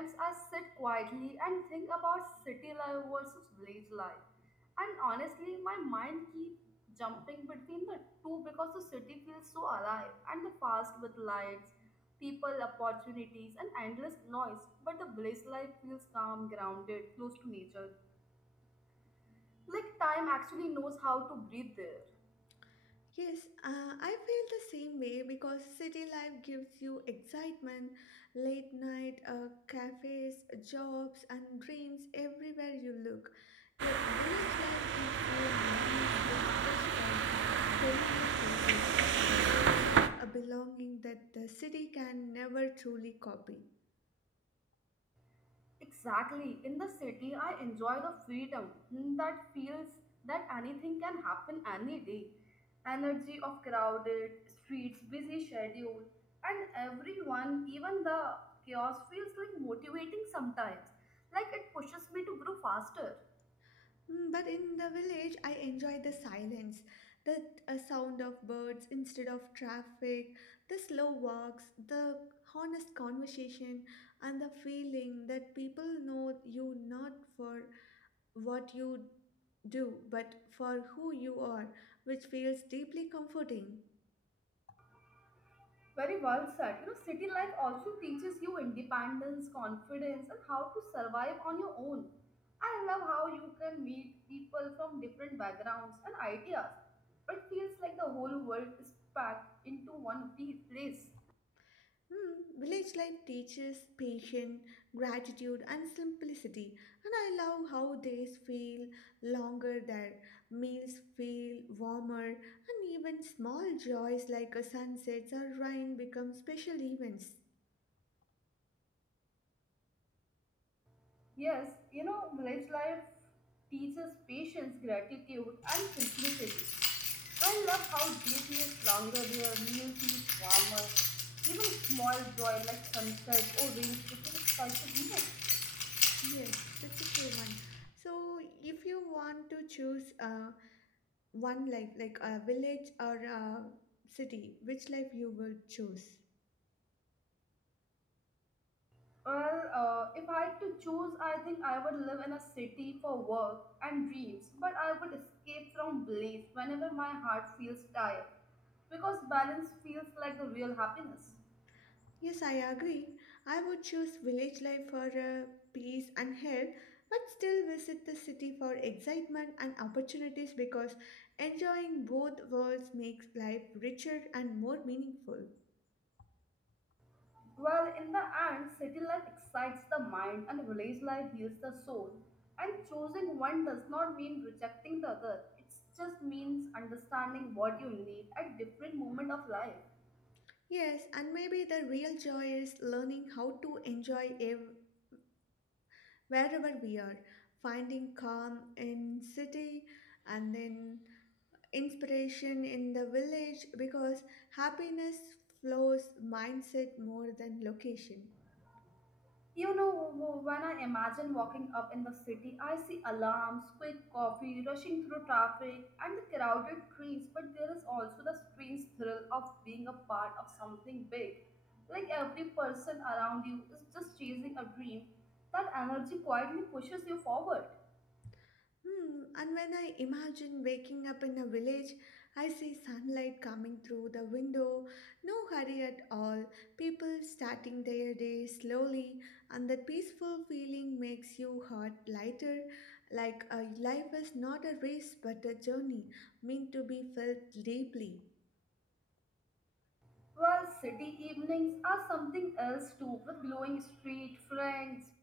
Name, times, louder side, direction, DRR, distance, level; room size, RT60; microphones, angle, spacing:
voice 1, 0.0-4.2 4.8-6.6 7.0-11.6 12.2-17.9 19.7-22.1 45.8-49.9 50.2-52.3 52.8-54.3 54.7-56.1 56.4-60.8 61.3-63.2 86.0-92.1 92.6-96.8 97.3-98.7 99.2-101.0 121.4-123.1 123.7-126.7 127.4-130.9 131.4-135.3 149.2-158.3 158.9-161.4 177.4-182.3 182.6-185.4 186.0-189.8 209.6-221.3 221.9-225.1 225.5-227.7 250.4-255.1, right 1 dB, 5° right, 8 dB, 0.3 m, -40 dB
voice 2, 23.2-37.6 37.8-38.8 39.2-43.6 64.1-72.2 72.5-77.1 77.4-77.9 78.4-79.1 79.6-83.8 102.1-117.3 136.2-140.7 141.3-143.8 144.1-146.1 162.2-175.5 190.7-194.7 195.9-201.0 201.7-205.3 205.6-208.3 228.8-248.2, left 3 dB, 85° left, 13 dB, 0.4 m, -40 dB
sound 1, 33.8-40.1, right 7 dB, 85° right, 0.3 m, -32 dB
Keys jangling, 125.7-137.8, left 4 dB, 40° left, 1.1 m, -35 dB
9.3 x 4.6 x 3.2 m, 0.70 s
head